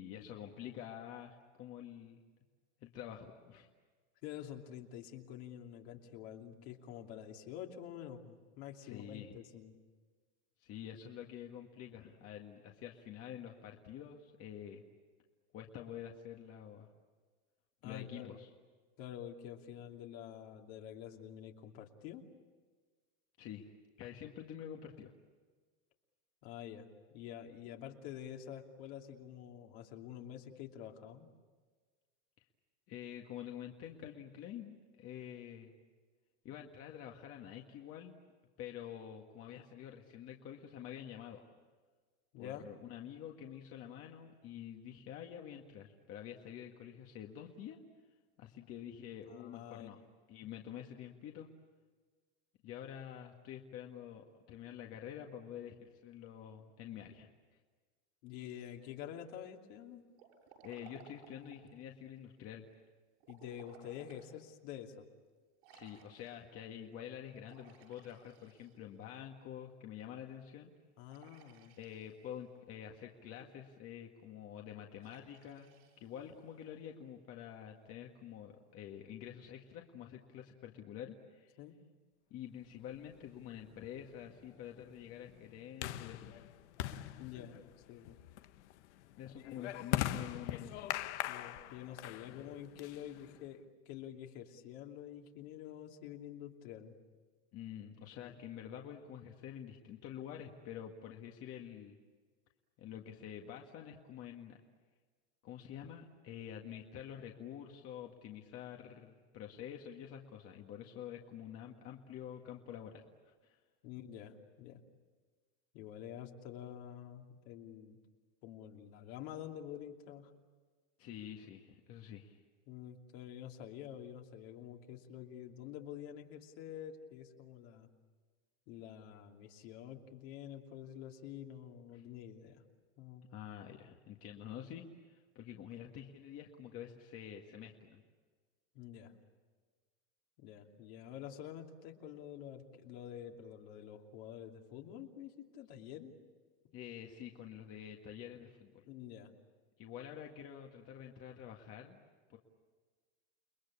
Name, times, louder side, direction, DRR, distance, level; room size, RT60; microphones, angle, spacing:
voice 1, 0.0-2.2 2.8-3.7 8.8-9.3 10.6-14.8 15.5-16.9 17.8-18.5 23.4-23.7 24.0-25.1 32.4-32.5 32.9-35.7 36.4-38.2 38.6-41.4 42.4-47.8 48.4-50.0 50.3-51.5 52.6-57.3 60.6-62.7 65.7-70.7 71.8-81.6 82.3-86.4 89.2-91.0 97.5-102.0 102.8-104.6 105.4-113.6 121.0-122.4 131.9-132.0 133.3-138.0 146.7-148.7 149.8-152.0 152.3-152.4, left 9 dB, 40° left, 1 dB, 1.9 m, -48 dB
voice 2, 4.2-9.7 17.8-18.4 19.0-22.2 26.4-26.9 27.1-31.3 42.3-42.7 49.3-49.9 50.5-50.6 58.2-60.0 63.3-65.0 71.0-71.7 81.6-81.7 87.2-87.6 87.9-88.2 89.3-89.6 91.3-96.9 98.2-98.3 113.8-114.8 115.7-118.0 118.4-120.3 122.7-127.9 128.7-132.6 133.0-133.3 138.7-139.1 140.4-146.1 148.8-149.3, left 10 dB, 60° left, 2 dB, 2.9 m, -48 dB
Liquid, 60.1-61.8 63.2-64.3 64.8-64.9 65.6-66.6 67.4-69.0 71.1-72.4 75.0-76.6, right 6 dB, 80° right, 6.8 m, -61 dB
sound 1, 83.1-93.5, left 13 dB, 85° left, 1.2 m, -42 dB
30.0 x 21.0 x 8.7 m, 1.4 s
supercardioid pair, 140°, 34 cm